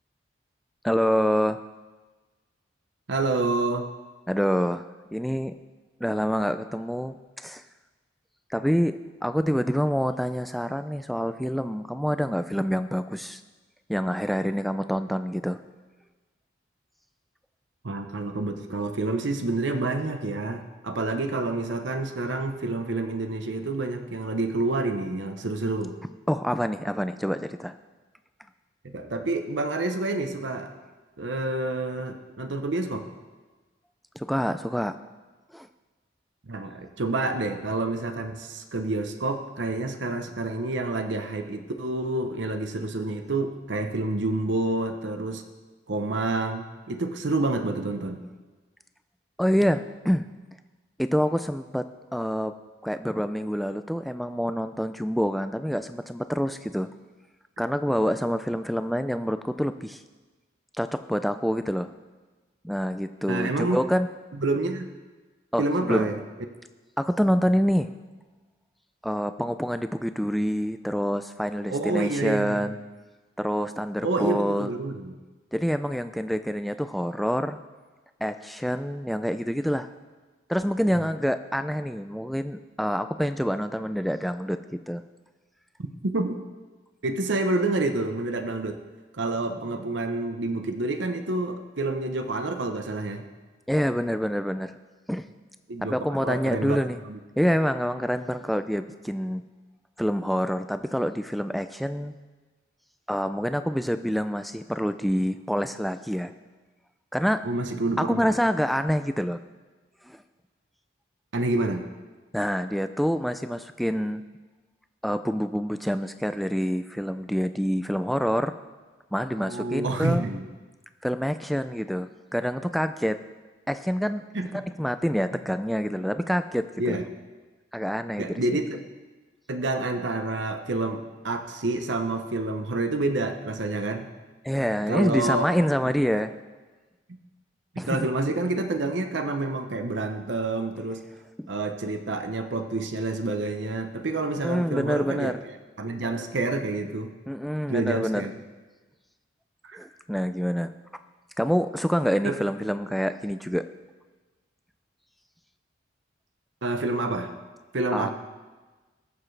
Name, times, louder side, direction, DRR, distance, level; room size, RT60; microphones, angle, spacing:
voice 1, 0.8-1.6 4.3-4.8 5.1-5.5 6.0-7.6 8.5-13.4 13.9-15.6 26.3-27.7 34.2-34.9 35.5-35.7 49.4-50.3 51.0-52.5 52.8-56.9 57.6-60.0 60.8-61.9 62.6-64.1 65.5-66.1 67.0-67.9 69.0-72.7 73.4-74.7 75.5-77.6 78.2-79.9 80.5-85.0 93.7-94.7 95.1-95.3 95.8-97.0 97.4-99.4 100.0-102.2 103.1-106.3 107.1-107.5 108.0-109.4 110.1-110.2 112.3-114.2 115.0-118.5 119.1-120.3 121.0-123.2 123.7-124.2 124.5-127.0 127.7-128.4 134.4-136.3 137.8-138.1 141.4-141.5 144.4-145.4 147.3-148.2 149.7-150.7 151.4-153.7 157.9-158.1, equal, ahead, 9 dB, 0.3 m, -26 dB
voice 2, 3.1-3.9 17.8-25.9 28.8-30.7 31.2-33.1 36.5-45.4 45.9-48.2 63.3-63.8 64.3-64.9 65.6-66.2 71.7-72.6 74.0-75.1 86.0-86.4 87.0-88.8 89.1-93.2 95.7-97.2 107.4-108.2 111.3-111.9 119.4-120.5 124.3-124.6 126.8-127.0 128.2-128.8 129.5-134.0 134.9-135.4 136.1-136.2 137.7-141.0 141.5-145.4 145.8-147.1 147.7-148.3 149.6-149.9 152.2-152.4 156.6-157.3 157.7-158.1, right 2 dB, 80° right, 6 dB, 0.8 m, -28 dB
20.5 x 7.0 x 3.3 m, 1.3 s
head